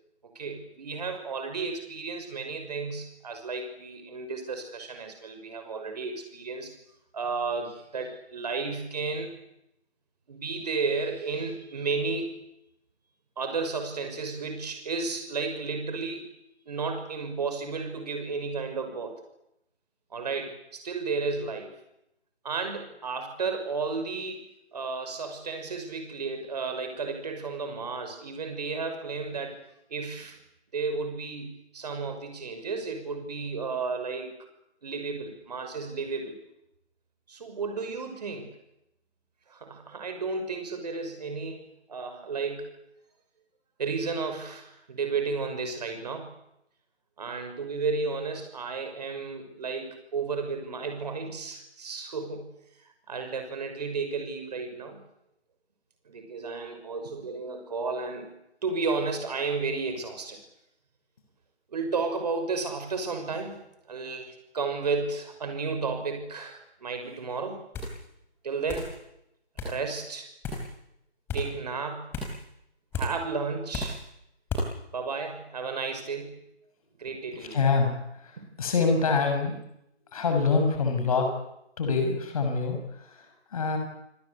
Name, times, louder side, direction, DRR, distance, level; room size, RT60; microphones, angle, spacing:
voice 1, 0.3-6.7 7.1-9.3 10.3-12.3 13.4-16.3 16.7-19.2 20.1-21.7 22.4-24.4 24.7-29.6 29.9-30.4 30.7-34.4 34.8-36.4 37.3-38.5 39.5-42.7 43.8-46.3 47.2-52.5 53.1-55.0 56.0-58.3 58.6-60.4 61.7-63.6 63.9-67.6 68.4-68.9 69.6-70.3 71.3-72.1 72.9-74.0 74.9-76.4 77.0-77.6 78.4-78.5, right 4 dB, 35° right, 6 dB, 6.2 m, -33 dB
sound 1, 67.7-68.0 68.7-68.9 69.6-69.8 70.4-70.7 71.3-71.5 72.1-72.4 72.9-73.1 73.7-74.0 74.5-74.7, left 2 dB, 5° left, 4.7 m, -32 dB
voice 2, 77.5-79.6 80.1-81.3 81.8-83.3 83.5-83.8, left 4 dB, 30° left, 5 dB, 6.2 m, -25 dB
28.5 x 22.5 x 8.4 m, 0.82 s
figure-of-eight pair, 165°, 34 cm